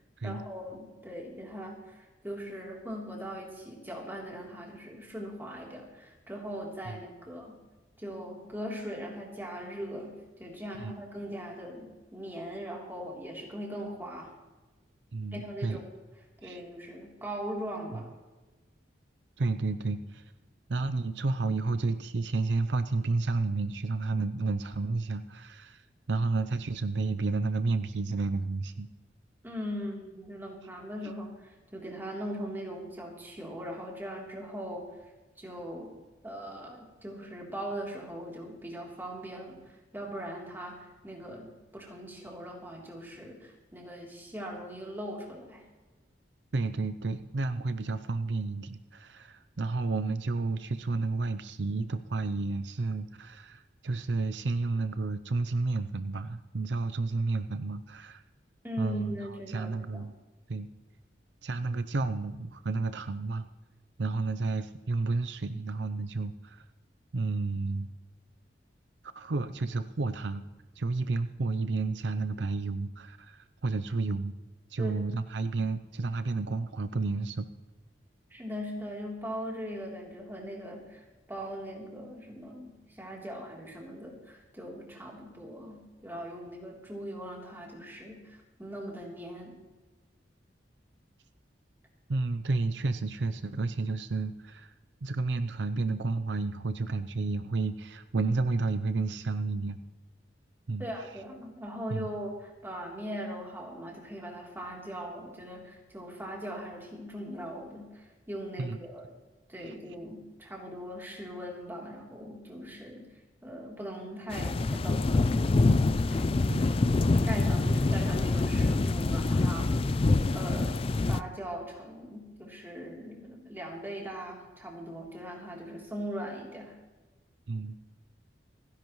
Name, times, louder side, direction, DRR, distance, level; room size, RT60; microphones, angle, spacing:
voice 1, 0.2-7.5 8.0-14.3 15.3-15.9 16.4-18.1 29.4-35.1 35.4-36.0 36.2-45.6 58.6-60.1 74.8-74.9 78.3-89.5 100.8-109.1 109.5-113.1 113.4-115.3 116.1-126.8, equal, 10° right, -2 dB, 3.3 m, -40 dB
voice 2, 15.1-15.8 16.4-16.6 19.4-20.2 20.7-25.8 26.1-28.9 46.5-58.2 58.8-59.1 59.5-60.1 60.5-60.7 61.4-63.5 64.0-66.6 67.1-67.9 69.2-70.4 70.8-74.3 74.7-77.5 92.1-94.7 95.0-99.8 100.7-100.9 101.9-102.1 108.6-108.8 109.6-109.7 116.5-116.6 117.6-117.7 127.5-127.8, right 3 dB, 75° right, 12 dB, 0.6 m, -31 dB
sound 1, 114.3-121.2, left 2 dB, 30° left, 0.4 m, -25 dB
28.5 x 10.5 x 3.1 m, 1.2 s
head